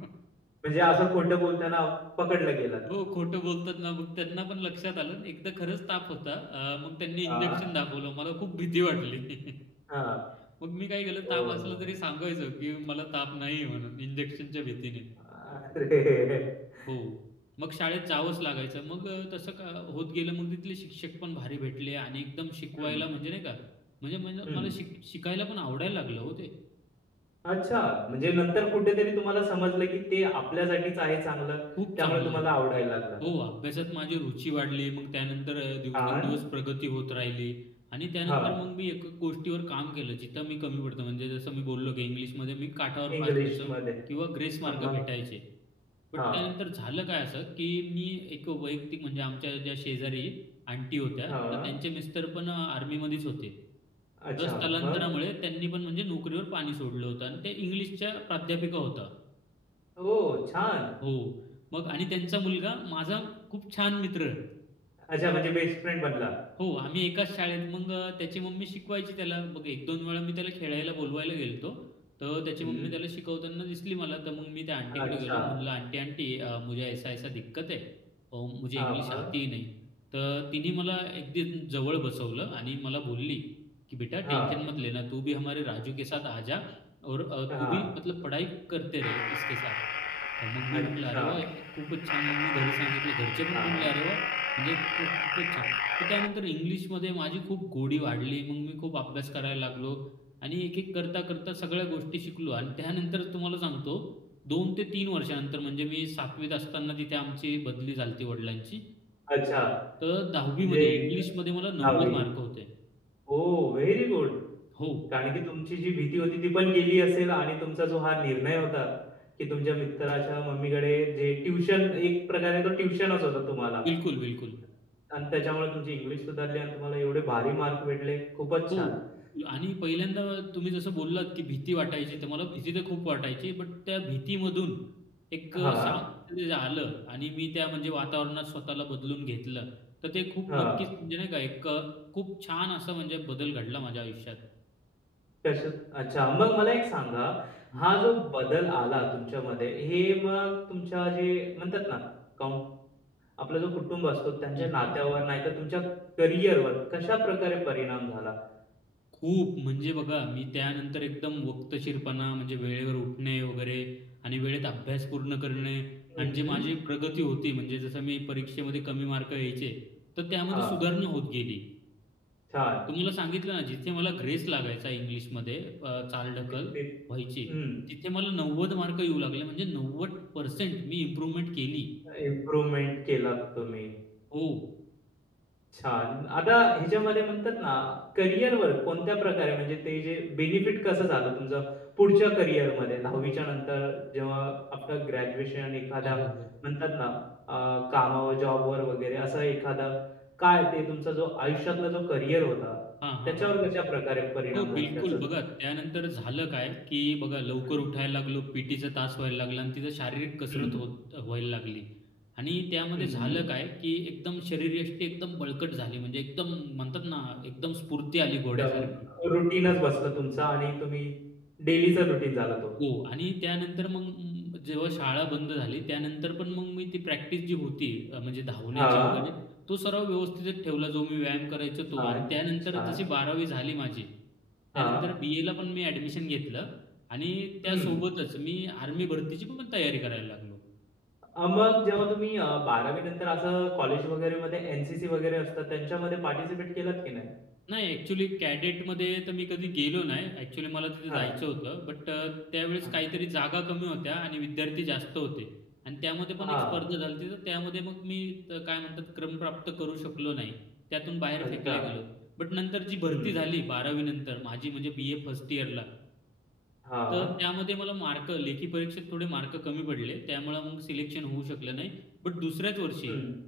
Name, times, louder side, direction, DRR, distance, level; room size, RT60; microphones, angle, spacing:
voice 1, 0.6-2.8 7.2-7.6 9.9-10.2 11.2-11.8 15.4-16.4 16.7-16.9 22.8-23.0 24.5-24.7 27.4-31.6 32.0-33.2 35.9-36.3 38.2-38.5 43.1-43.9 44.6-44.9 46.1-46.4 51.3-51.7 54.2-55.0 60.0-60.9 65.1-66.3 72.6-72.9 74.9-75.5 78.8-79.3 84.2-84.5 87.5-87.8 90.7-90.8 91.1-91.4 93.5-93.9 109.3-109.7 110.6-111.0 111.8-112.2 113.3-114.4 115.1-118.9 119.4-123.8 125.1-128.9 135.5-136.0 140.5-140.8 145.4-152.0 152.4-152.6 153.4-155.8 156.2-158.3 166.1-166.6 170.5-170.7 172.5-172.9 176.7-176.9 177.5-177.8 182.1-183.9 185.7-191.6 192.0-194.5 194.9-196.2 196.6-197.2 197.5-199.9 200.4-202.8 203.4-204.9 210.5-210.8 213.0-213.4 218.6-221.1 221.6-222.7 228.7-229.2 231.9-232.2 232.7-233.0 234.7-235.0 237.6-237.9 241.4-247.3 251.1-251.3 256.5-256.7 261.4-261.9 263.0-263.3 266.8-267.3 273.1-273.3, left 1 dB, 5° left, -3 dB, 4.1 m, -28 dB
voice 2, 2.9-9.4 10.6-15.0 16.9-17.2 17.6-23.6 24.0-26.5 31.8-32.4 33.2-37.5 37.9-43.7 44.1-45.4 46.1-50.3 50.7-53.5 54.4-59.1 61.0-61.3 61.7-64.4 66.6-71.8 72.2-77.8 78.3-79.7 80.1-83.4 83.9-89.8 90.4-91.5 91.8-94.2 94.6-95.1 95.4-95.6 96.0-100.0 100.4-104.0 104.4-108.8 110.0-112.7 114.7-115.0 123.8-124.5 128.7-128.9 129.3-134.8 135.3-136.0 136.3-139.7 140.0-141.9 142.1-144.4 147.7-147.8 154.6-154.9 159.2-163.9 164.2-165.8 166.2-169.8 170.2-171.6 172.9-176.7 177.1-177.5 177.9-181.9 184.3-184.6 196.0-196.5 203.0-203.5 204.5-211.8 212.4-218.9 222.8-229.3 229.7-234.1 234.7-236.7 237.1-240.6 247.7-255.5 255.8-260.5 260.9-262.0 262.4-265.9 267.1-271.9 272.2-273.2, left 1 dB, 35° left, 4 dB, 2.0 m, -33 dB
sound 1, 89.0-96.3, left 7 dB, 50° left, 0.7 m, -32 dB
19.0 x 11.0 x 6.3 m, 0.74 s
head